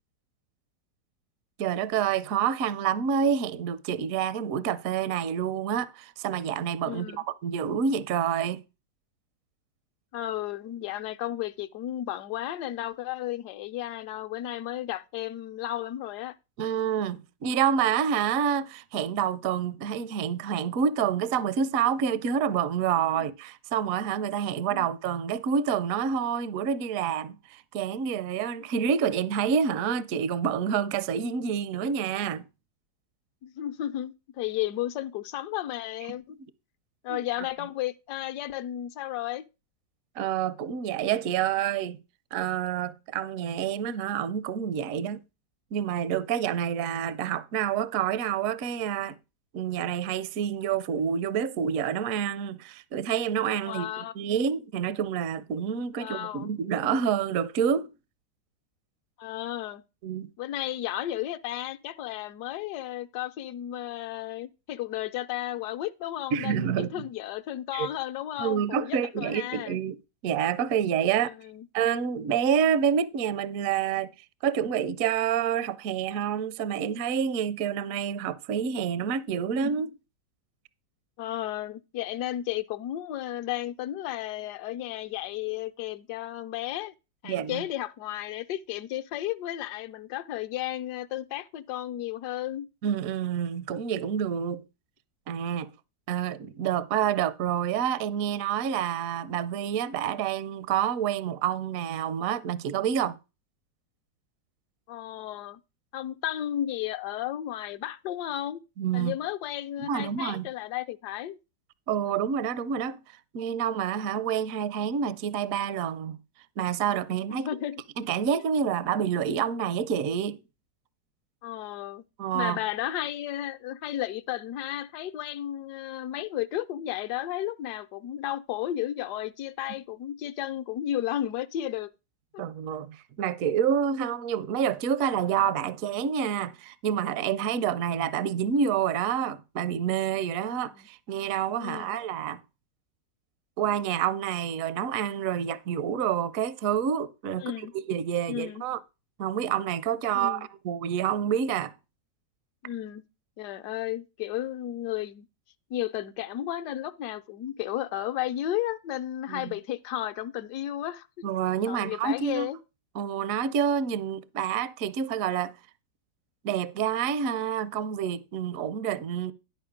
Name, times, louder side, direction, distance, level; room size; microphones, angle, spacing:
voice 1, 1.6-7.1 7.4-8.6 16.6-32.4 37.1-37.2 40.2-42.0 42.3-45.2 45.7-49.1 49.5-57.9 60.0-60.3 66.3-67.0 67.7-67.9 68.4-71.3 71.7-74.1 74.4-79.9 87.2-87.6 92.8-94.6 95.3-95.7 96.1-103.2 108.8-109.1 109.9-110.5 111.9-113.0 113.3-116.2 116.6-117.5 118.0-120.4 122.2-122.6 132.4-142.4 143.6-148.8 149.2-151.7 159.3-159.5 161.2-162.5 162.9-165.5 166.4-169.3, right 8 dB, 65° right, 0.8 m, -28 dB
voice 2, 6.8-7.3 10.1-16.3 23.1-23.2 24.7-24.9 33.4-36.4 37.0-39.4 53.6-54.1 56.0-56.5 59.2-59.8 60.4-69.8 71.1-71.7 81.2-86.9 87.2-92.7 104.9-105.6 105.9-108.6 108.9-111.4 117.3-117.8 121.4-122.0 122.3-131.9 132.3-132.4 140.7-140.9 141.6-142.0 147.4-147.7 148.3-148.6 150.1-150.5 152.6-153.0 153.4-155.3 155.7-161.1 161.7-162.6, left 13 dB, 70° left, 1.2 m, -33 dB
11.0 x 5.2 x 5.0 m
omnidirectional pair, 1.9 m